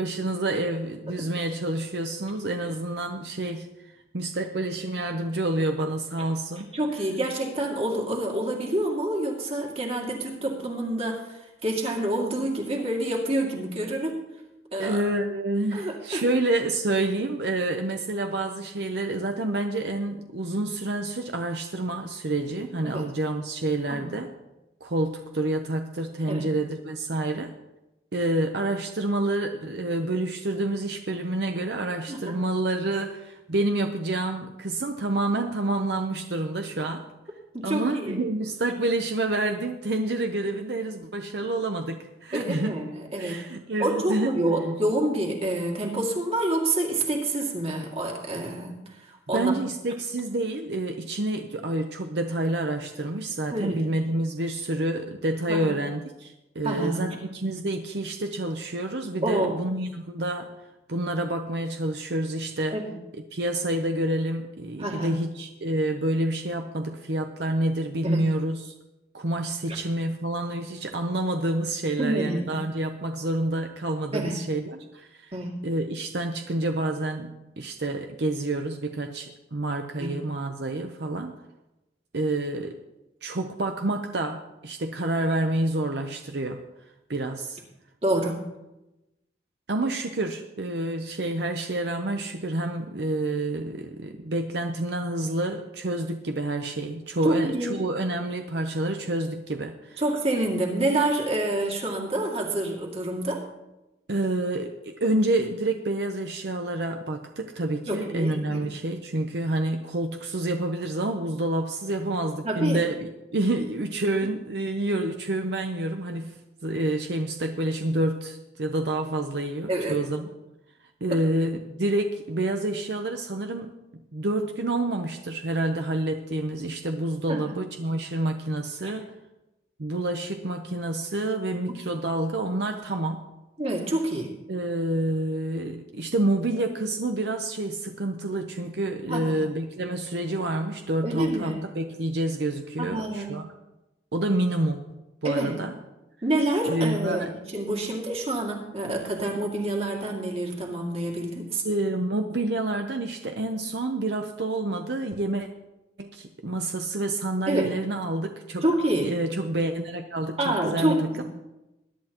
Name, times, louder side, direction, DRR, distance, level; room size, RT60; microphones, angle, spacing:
voice 1, 0.0-6.7 14.8-24.3 24.8-27.5 28.1-37.1 37.6-42.8 43.2-44.3 49.3-60.5 60.9-62.8 63.3-68.7 69.1-75.3 75.6-81.3 82.1-82.8 83.2-86.6 87.1-87.6 89.7-100.0 104.1-116.4 116.6-120.3 121.0-123.7 124.1-129.1 129.8-133.2 134.5-143.5 144.1-144.8 145.2-145.8 146.7-147.3 151.6-155.5 156.0-158.6 159.0-161.1, right 2 dB, 70° right, 5 dB, 0.8 m, -28 dB
voice 2, 6.6-14.2 14.7-15.0 15.7-16.2 22.8-23.1 23.9-24.1 26.3-26.5 32.1-32.4 37.5-38.2 42.3-43.4 43.8-49.5 53.5-53.8 55.5-55.8 56.6-57.0 59.2-59.6 62.7-62.9 64.8-65.2 68.0-68.3 72.0-72.6 74.1-74.4 75.3-75.5 80.0-80.2 88.0-88.4 97.2-97.7 100.0-103.4 107.9-108.7 112.4-112.8 119.7-120.0 121.1-121.2 127.3-127.5 133.6-134.3 139.1-139.4 141.0-141.7 142.8-143.4 145.2-145.6 146.2-151.6 157.5-157.7 158.6-159.1 160.4-161.2, right 1 dB, 35° right, 0 dB, 2.3 m, -27 dB
21.0 x 11.0 x 3.0 m, 0.98 s
head